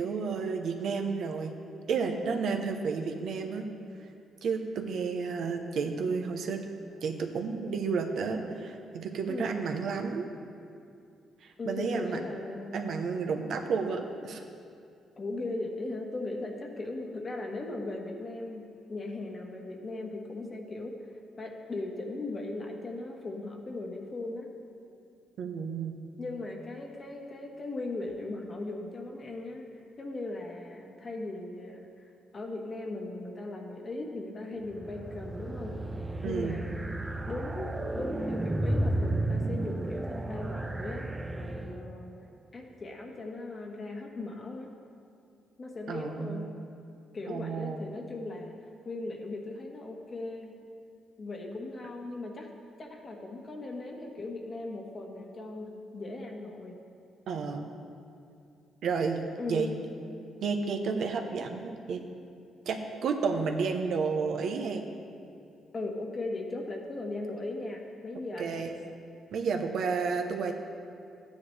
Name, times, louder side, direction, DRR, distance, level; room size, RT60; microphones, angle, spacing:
voice 1, 0.0-1.6 1.9-3.7 4.4-6.6 7.0-10.3 11.6-12.2 12.7-14.4 25.4-25.9 36.2-36.6 45.9-46.5 47.3-47.8 57.3-57.7 58.8-59.7 60.4-62.0 62.7-64.8 68.4-68.7 69.3-70.6, right 5 dB, 70° right, 4 dB, 0.9 m, -31 dB
voice 2, 11.6-12.8 15.2-20.9 21.4-24.5 26.2-29.7 30.0-35.8 36.2-36.8 37.2-42.1 42.5-44.7 45.6-46.6 47.1-48.6 48.8-50.6 51.2-52.5 52.8-56.8 59.4-59.8 65.7-68.7, left 2 dB, 35° left, 1 dB, 1.5 m, -38 dB
sound 1, 34.7-42.1, right 1 dB, 15° right, 0.5 m, -33 dB
12.5 x 9.5 x 3.3 m, 2.5 s
cardioid pair, 90°, 0 cm